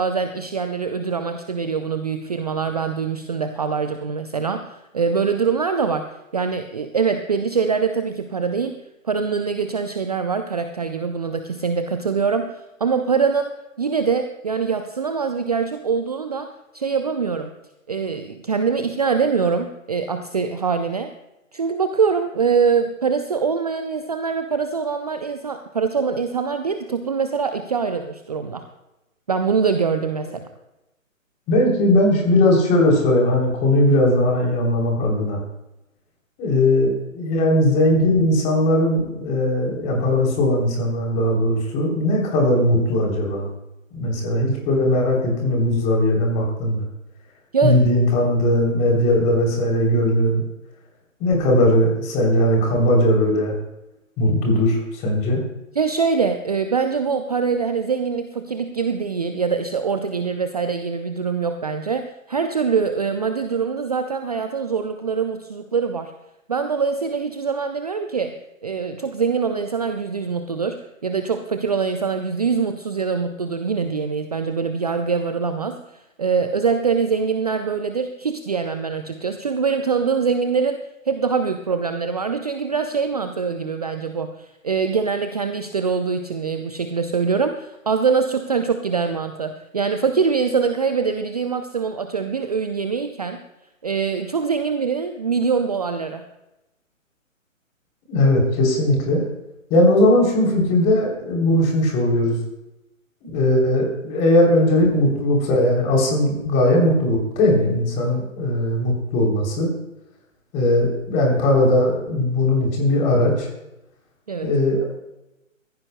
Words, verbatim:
Bazen iş yerleri ödül amaçlı veriyor bunu büyük firmalar. Ben duymuştum defalarca bunu mesela. Böyle durumlar da var. Yani evet, belli şeylerde tabii ki para değil. Paranın önüne geçen şeyler var. Karakter gibi, buna da kesinlikle katılıyorum. Ama paranın yine de yani yadsınamaz bir gerçek olduğunu da şey yapamıyorum. Kendimi ikna edemiyorum aksi haline. Çünkü bakıyorum e, parası olmayan insanlar ve parası olanlar insan parası olan insanlar diye de toplum mesela ikiye ayrılmış durumda. Ben bunu da gördüm mesela. Belki ben şu biraz şöyle söyleyeyim, hani konuyu biraz daha iyi anlamak adına. Ee, yani zengin insanların, e, ya parası olan insanların daha doğrusu ne kadar mutlu acaba? Mesela hiç böyle merak ettin mi, bu zaviyeden baktın mı? Ya, Bildiğin, tanıdığın, medyada vesaire gördüğün ne kadarı sence hani kabaca böyle mutludur sence? Ya şöyle, e, bence bu parayla hani zenginlik, fakirlik gibi değil ya da işte orta gelir vesaire gibi bir durum yok bence. Her türlü e, maddi durumda zaten hayatın zorlukları, mutsuzlukları var. Ben dolayısıyla hiçbir zaman demiyorum ki e, çok zengin olan insanlar yüzde yüz mutludur ya da çok fakir olan insanlar yüzde yüz mutsuz ya da mutludur, yine diyemeyiz. Bence böyle bir yargıya varılamaz. Ee, özellikle hani zenginler böyledir hiç diyemem ben açıkçası. Çünkü benim tanıdığım zenginlerin hep daha büyük problemleri vardı. Çünkü biraz şey mantığı gibi bence bu. Ee, genelde kendi işleri olduğu için e, bu şekilde söylüyorum. Azdan az çoktan çok gider mantığı. Yani fakir bir insanın kaybedebileceği maksimum, atıyorum, bir öğün yemeğiyken e, çok zengin birinin milyon dolarları. Evet, kesinlikle. Yani o zaman şu fikirde buluşmuş oluyoruz. Ee, eğer öncelik mutluluksa, yani asıl gaye mutluluk değil mi? İnsanın e, mutlu olması. E, yani para da bunun için bir araç. Evet. E,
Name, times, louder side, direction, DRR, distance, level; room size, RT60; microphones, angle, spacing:
voice 1, 0.0-6.0 6.3-8.8 9.0-13.5 13.8-16.5 16.7-17.5 17.9-21.1 21.5-28.6 29.3-30.4 47.5-47.8 55.8-66.1 66.5-68.3 68.6-75.8 76.2-80.8 81.1-93.4 93.8-96.2 114.3-114.5, right 5 dB, 30° right, 7 dB, 0.6 m, -23 dB
voice 2, 31.5-35.4 36.4-43.5 43.9-46.8 47.6-50.4 51.2-53.6 54.2-55.4 98.1-99.2 99.7-102.4 103.2-109.7 110.5-113.5 114.4-114.8, left 1 dB, 15° left, 0 dB, 3.2 m, -19 dB
19.5 x 15.0 x 2.2 m, 0.94 s
figure-of-eight pair, 140°, 41 cm